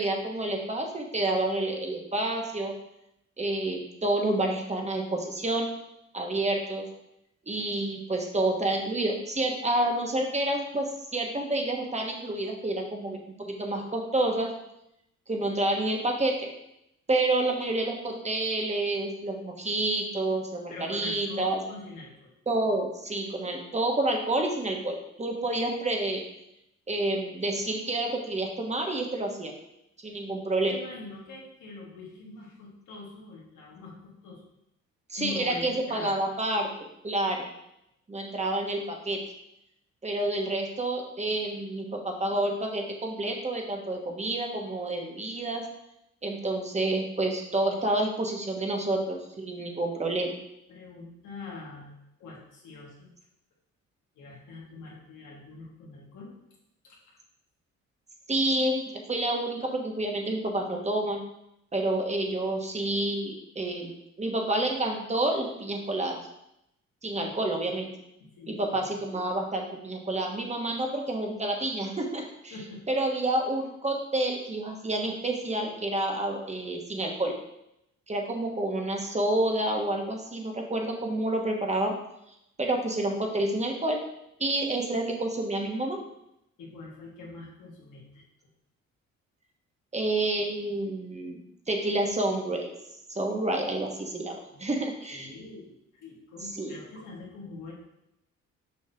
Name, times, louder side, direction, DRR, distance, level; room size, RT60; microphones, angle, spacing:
voice 1, 0.0-2.7 3.4-5.7 6.1-6.9 7.5-14.5 15.3-16.4 17.1-21.6 22.5-26.2 26.9-29.5 30.0-30.7 35.1-36.7 37.0-37.5 38.1-39.2 40.0-45.7 46.2-50.3 58.3-61.2 61.7-66.2 67.0-67.9 68.5-72.5 72.9-77.3 78.1-81.9 82.6-84.0 84.4-86.0 89.9-92.7 93.1-95.3 96.5-96.7, right 2 dB, 20° right, 1 dB, 1.1 m, -29 dB
voice 2, 20.7-22.3 30.6-34.5 35.2-36.4 50.7-51.9 52.2-53.1 54.2-56.3 56.8-57.0 67.3-67.8 68.2-68.9 72.5-72.8 86.6-88.2 94.5-94.8 95.1-97.7, left 3 dB, 90° left, -3 dB, 1.9 m, -44 dB
6.5 x 5.5 x 2.8 m, 0.82 s
cardioid pair, 90°, 30 cm